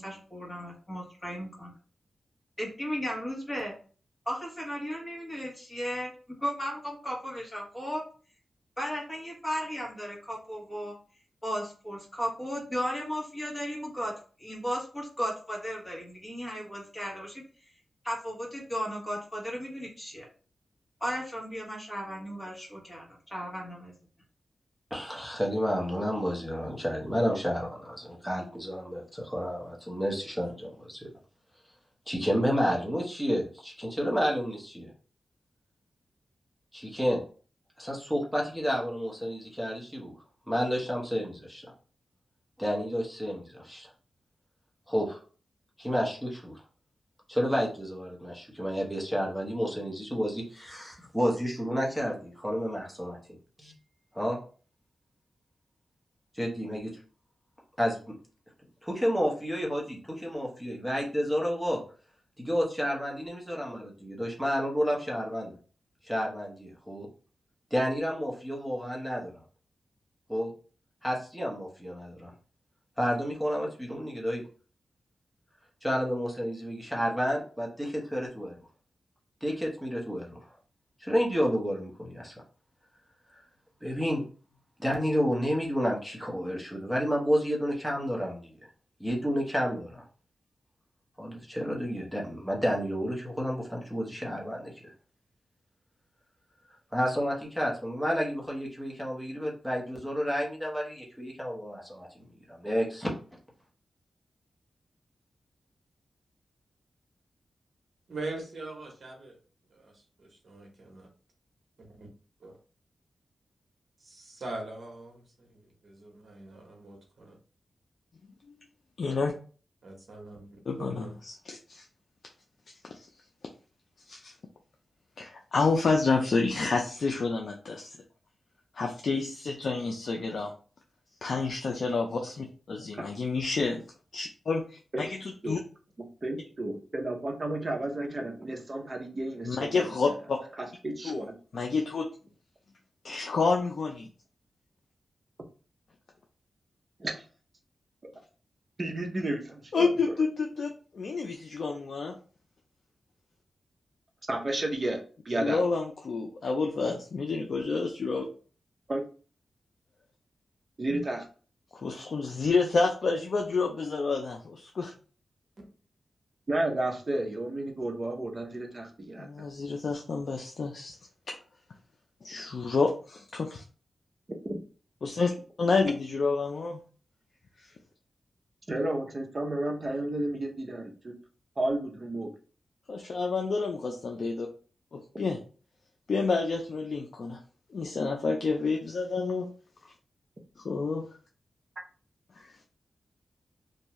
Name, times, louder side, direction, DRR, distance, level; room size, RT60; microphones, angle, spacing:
voice 1, 0.0-1.7 2.6-3.8 4.3-6.1 6.4-8.0 8.8-10.9 11.4-17.7 18.0-20.3 21.0-23.9, equal, 15° left, -3 dB, 1.2 m, -35 dB
voice 2, 24.9-31.1 32.1-34.9 36.7-37.2 37.8-40.2 40.5-41.7 42.6-43.9 44.9-45.2 45.8-46.5 47.3-53.2 53.6-53.7 54.1-54.4 56.3-56.9 57.8-58.1 58.8-61.8 62.4-65.5 66.0-67.1 67.7-69.3 70.3-70.5 71.0-72.3 73.0-74.4 75.8-78.5 79.4-80.4 81.0-82.3 83.8-84.2 84.8-88.5 89.0-90.0 91.2-94.9 96.9-103.1, equal, ahead, -3 dB, 0.9 m, -30 dB
voice 3, 108.1-109.4 109.7-111.1 112.0-112.1 112.4-112.6 114.0-117.4 119.8-121.1 129.8-129.9, right 2 dB, 60° right, 1 dB, 1.0 m, -42 dB
voice 4, 119.0-119.3 120.7-121.8 122.9-123.1 124.1-124.3 125.2-128.0 128.7-130.5 131.2-133.8 134.1-135.6 139.4-140.4 141.0-141.2 141.5-142.1 143.0-144.1 149.7-152.2 155.4-158.3 161.7-164.9 169.2-170.9 172.2-173.6 175.0-175.3 175.6-176.8 182.9-184.5 184.9-185.4 186.1-187.4 187.7-189.5 190.6-191.1 192.3-192.5, left 4 dB, 65° left, 1 dB, 0.4 m, -29 dB
voice 5, 136.2-140.1 140.6-141.3 147.0-147.2 148.8-150.2 154.3-155.6 158.9-159.0 160.8-161.2 166.5-169.3 174.5-174.6 178.7-181.1 181.6-182.3, right 1 dB, 35° right, 2 dB, 0.6 m, -32 dB
2.6 x 2.3 x 3.0 m, 0.39 s
wide cardioid pair, 95°, 0 cm